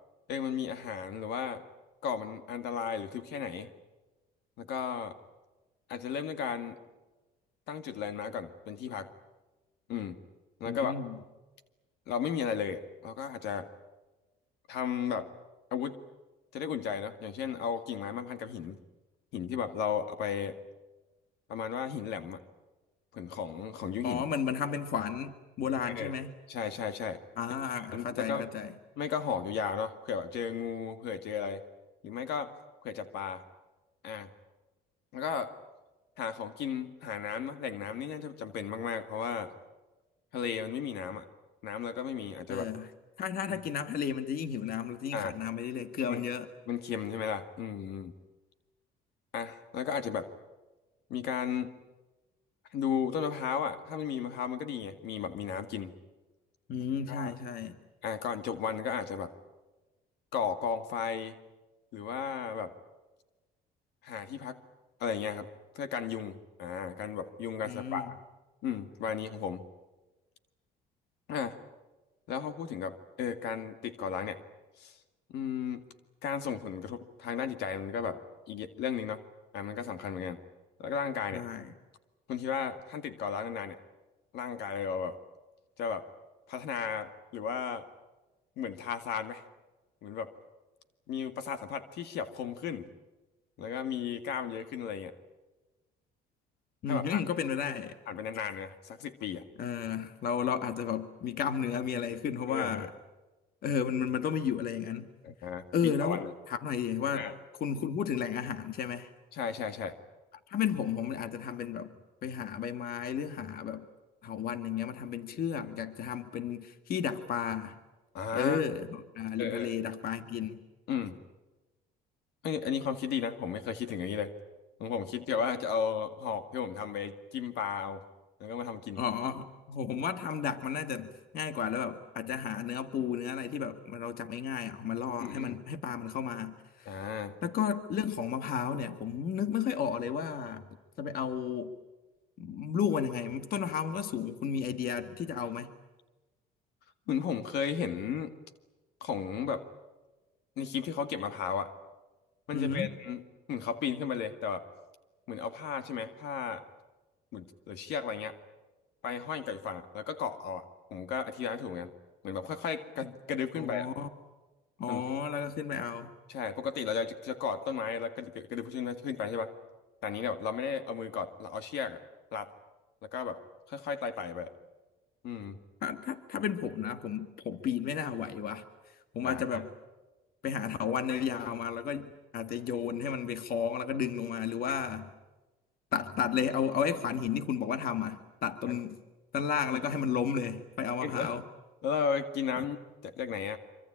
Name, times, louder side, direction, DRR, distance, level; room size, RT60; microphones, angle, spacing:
voice 1, 0.3-1.6 2.0-3.7 4.6-5.1 5.9-6.8 7.7-9.1 9.9-10.2 10.6-11.0 12.1-13.7 14.7-15.3 15.7-16.0 16.5-18.8 19.3-20.6 21.5-22.4 23.1-24.2 25.9-26.1 26.5-27.2 27.7-28.5 29.0-31.6 32.0-32.5 32.8-33.4 34.0-34.3 35.1-35.5 36.2-39.5 40.3-41.2 41.6-42.7 45.1-45.4 46.1-46.2 46.7-48.1 49.3-50.3 51.1-51.7 52.7-55.9 57.1-57.3 58.0-59.3 60.3-61.4 61.9-62.7 64.0-64.6 65.0-65.5 65.7-68.2 68.6-69.6 71.3-71.6 72.3-74.4 74.8-75.0 75.3-75.8 76.2-78.2 78.5-79.2 79.5-80.4 80.8-81.4 82.3-83.8 84.3-85.2 85.8-86.0 86.5-87.9 88.6-89.4 90.0-90.3 91.1-92.9 93.6-95.1 96.9-97.2 98.1-99.4 102.5-102.9 105.2-106.3 107.1-107.4 109.3-109.9 118.1-118.6 119.4-119.7 120.9-121.2 122.4-124.3 124.8-128.0 128.4-129.0 135.2-135.6 136.9-137.4 147.1-148.3 149.0-149.7 150.6-151.7 152.5-153.2 153.5-154.7 155.3-156.6 157.3-158.3 159.0-160.7 160.9-161.9 162.2-163.9 164.9-165.0 166.3-169.5 170.0-172.0 172.3-172.5 173.0-173.4 173.7-174.5 175.2-175.6 179.2-179.6 188.7-188.8 189.7-189.8 191.0-191.4 191.8-192.8 193.0-193.6, left 7 dB, 80° left, 10 dB, 2.1 m, -34 dB
voice 2, 10.7-11.2 24.0-26.3 27.4-28.7 42.5-42.9 43.2-46.5 56.7-57.8 67.6-68.1 81.3-81.7 96.8-97.9 99.6-102.9 103.6-105.1 105.7-107.3 107.6-109.1 110.5-111.9 112.2-113.9 114.2-117.8 118.3-120.6 129.0-137.1 137.4-140.7 141.0-141.7 142.4-145.7 152.5-152.9 163.6-164.1 164.8-166.1 175.8-178.6 179.1-179.7 180.4-185.1 185.9-189.0 189.3-191.4 192.6-192.7, left 8 dB, 65° left, 10 dB, 1.9 m, -33 dB
25.5 x 25.0 x 8.8 m, 1.1 s
cardioid pair, 110°, 17 cm